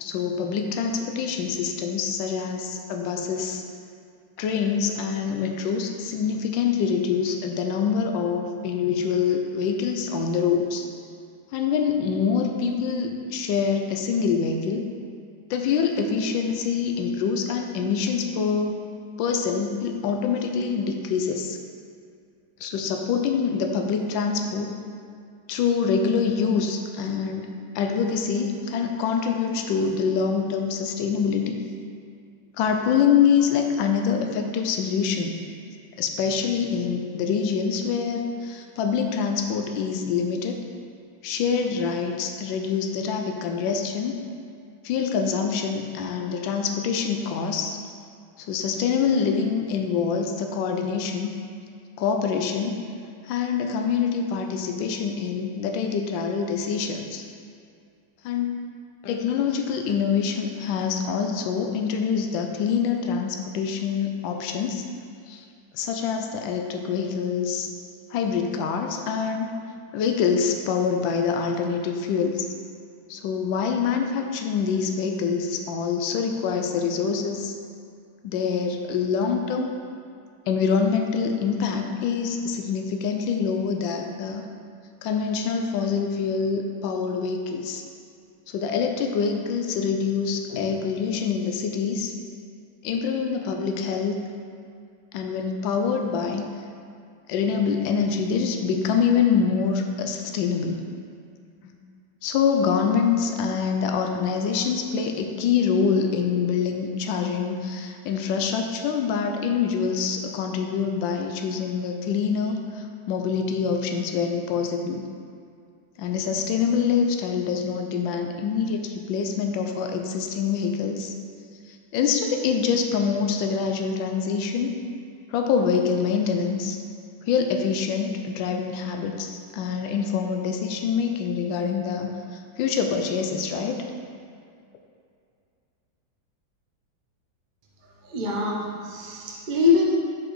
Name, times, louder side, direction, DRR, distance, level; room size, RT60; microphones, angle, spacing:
voice 1, 0.0-3.6 4.4-10.9 11.5-14.9 15.5-18.8 19.2-21.6 22.6-24.8 25.5-27.5 27.7-31.6 32.6-35.4 36.0-40.6 41.2-44.2 44.8-47.8 48.4-51.3 52.0-52.8 53.2-57.2 58.2-58.6 59.0-64.8 65.3-65.4 65.7-67.7 68.1-69.5 69.9-72.5 73.1-77.5 78.2-79.7 80.5-84.4 85.0-87.8 88.5-92.1 92.8-94.3 95.1-96.5 97.3-100.9 101.6-101.8 102.2-115.0 116.0-121.1 121.7-124.7 125.3-126.8 127.3-133.9, left 6 dB, 80° left, 4 dB, 1.3 m, -25 dB
voice 2, 138.0-139.8, left 4 dB, 55° right, -3 dB, 0.5 m, -23 dB
7.5 x 4.9 x 3.1 m, 2.3 s
omnidirectional pair, 2.1 m